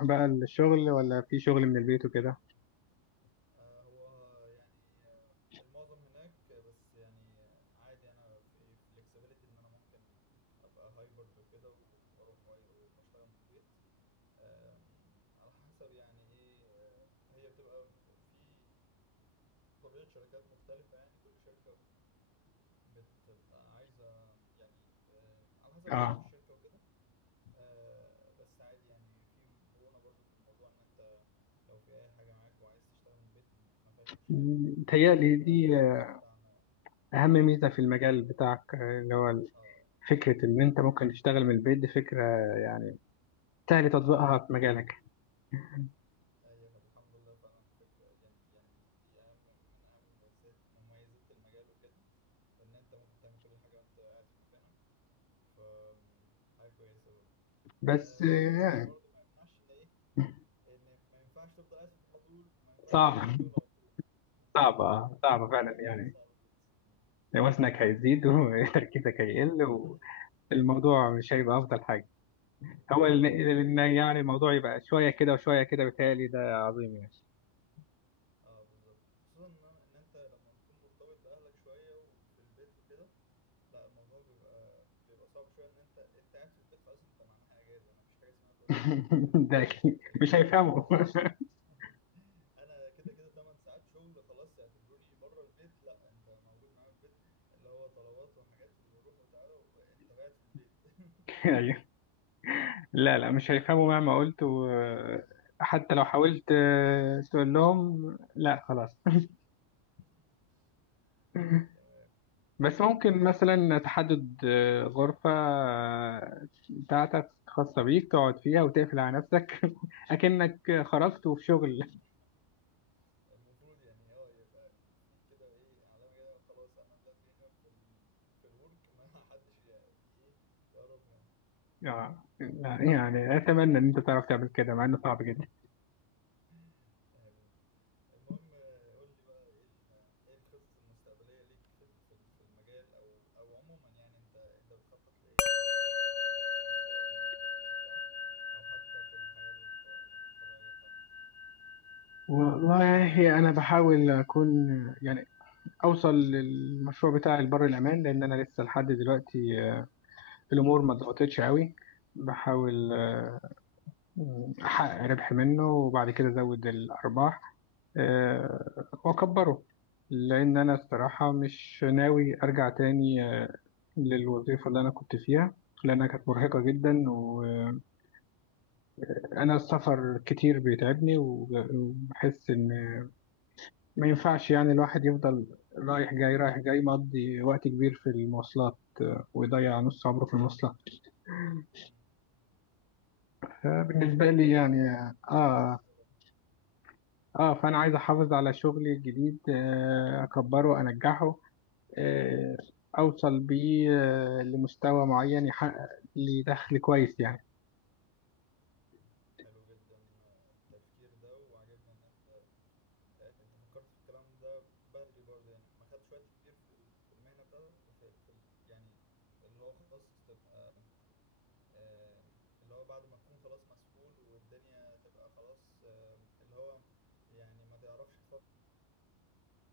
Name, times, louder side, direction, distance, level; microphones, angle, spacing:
voice 1, 0.0-2.4 25.9-26.1 34.3-36.2 37.1-39.5 40.1-43.0 43.7-45.0 45.5-45.9 57.8-58.9 60.2-60.3 62.9-63.5 64.5-66.1 67.3-70.2 70.5-72.0 72.6-77.1 88.7-91.3 91.8-91.9 101.4-101.8 102.4-105.3 105.6-109.3 111.3-111.7 112.6-121.9 131.8-135.5 152.3-155.2 155.8-159.9 160.1-161.7 162.2-163.4 164.2-167.5 167.9-169.6 170.1-173.6 174.0-175.5 175.8-177.8 179.0-183.1 183.6-183.7 184.0-191.0 191.3-191.9 193.4-195.8 197.3-201.4 201.9-202.7 202.9-207.4, left 12 dB, 65° left, 0.8 m, -27 dB
voice 2, 3.5-10.2 10.6-13.7 14.3-18.7 19.8-21.8 22.8-26.9 27.5-31.3 31.6-34.5 35.0-36.7 39.5-40.0 46.4-52.1 52.6-54.8 55.4-57.3 57.9-59.9 60.6-63.9 64.4-64.5 65.0-67.4 69.5-70.1 72.7-74.2 78.4-83.2 83.7-89.5 90.1-91.1 91.7-101.5 110.0-111.3 111.7-112.1 122.0-122.3 122.9-131.3 136.1-151.0 191.8-192.1 193.8-194.8 195.6-196.1 209.3-212.5 213.2-219.0 219.4-220.9 221.7-227.0 227.3-228.4, equal, 10° right, 4.8 m, -60 dB
Musical instrument, 145.4-154.9, left 7 dB, 45° left, 0.4 m, -37 dB
omnidirectional pair, 1.3 m